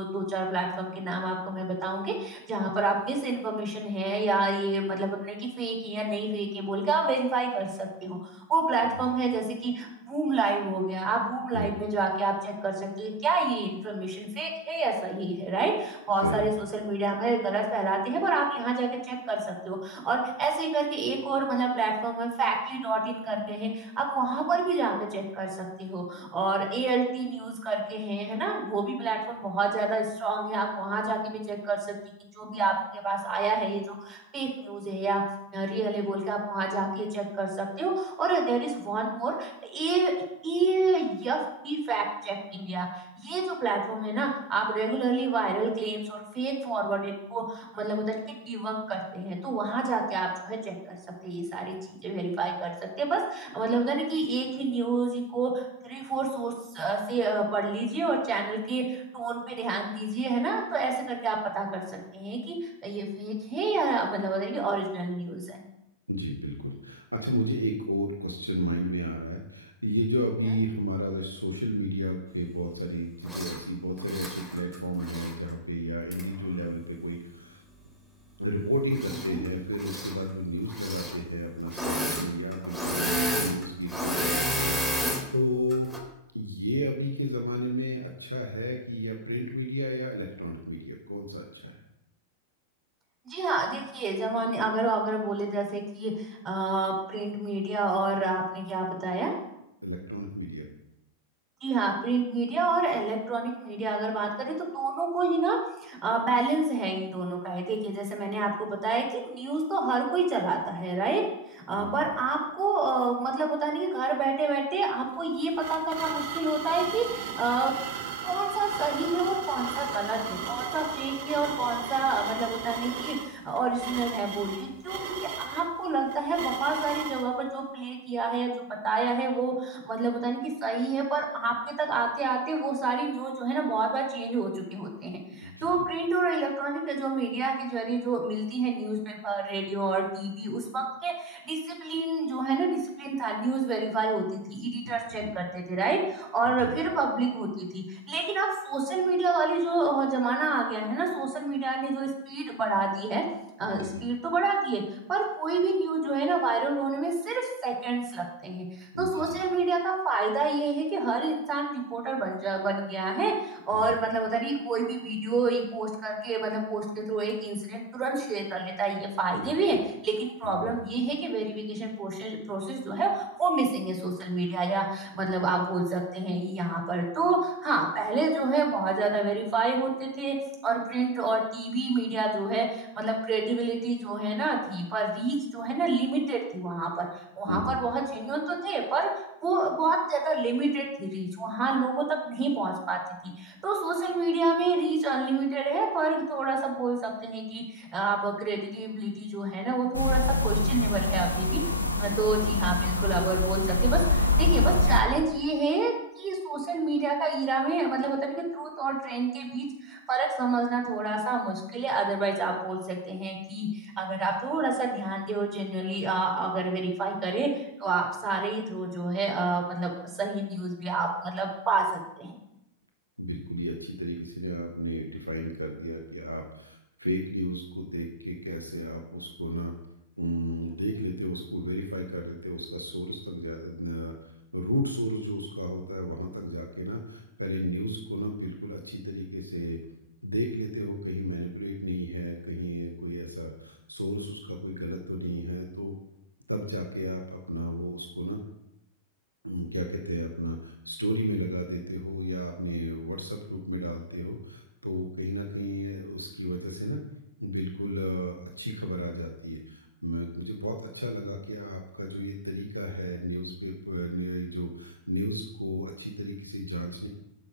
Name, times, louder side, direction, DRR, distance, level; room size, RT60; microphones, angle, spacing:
voice 1, 0.0-31.8 32.4-35.2 35.5-40.1 40.4-41.4 41.6-51.0 51.2-61.8 62.1-65.6 79.3-79.4 93.2-99.3 101.6-111.2 111.5-117.8 118.2-153.2 153.6-180.4 180.6-187.1 187.4-201.6 202.0-222.3, right 3 dB, 25° right, 0 dB, 4.1 m, -29 dB
voice 2, 66.1-77.6 78.4-85.9 86.3-91.8 99.8-100.7 111.7-111.9 135.4-135.8 145.2-145.3 146.4-146.8 153.7-154.0 158.9-159.4 163.7-163.9 169.3-169.5 170.4-170.7 175.1-175.3 187.5-187.8 202.4-202.5 223.2-229.7 230.2-239.8 240.2-245.9 246.5-248.4 249.4-257.0 257.4-267.1, equal, 90° right, 5 dB, 1.0 m, -32 dB
Engine / Mechanisms, 73.2-73.6 74.0-75.3 76.1-76.2 78.9-79.5 79.7-80.1 80.7-81.1 81.7-82.3 82.5-85.2 85.7-86.0, equal, ahead, 3.3 m, -30 dB
sound 1, 115.1-127.3, right 8 dB, 50° right, 1.2 m, -36 dB
sound 2, 199.9-205.0, left 2 dB, 85° left, 0.9 m, -24 dB
13.0 x 6.9 x 5.4 m, 0.82 s
figure-of-eight pair, 90°, 0 cm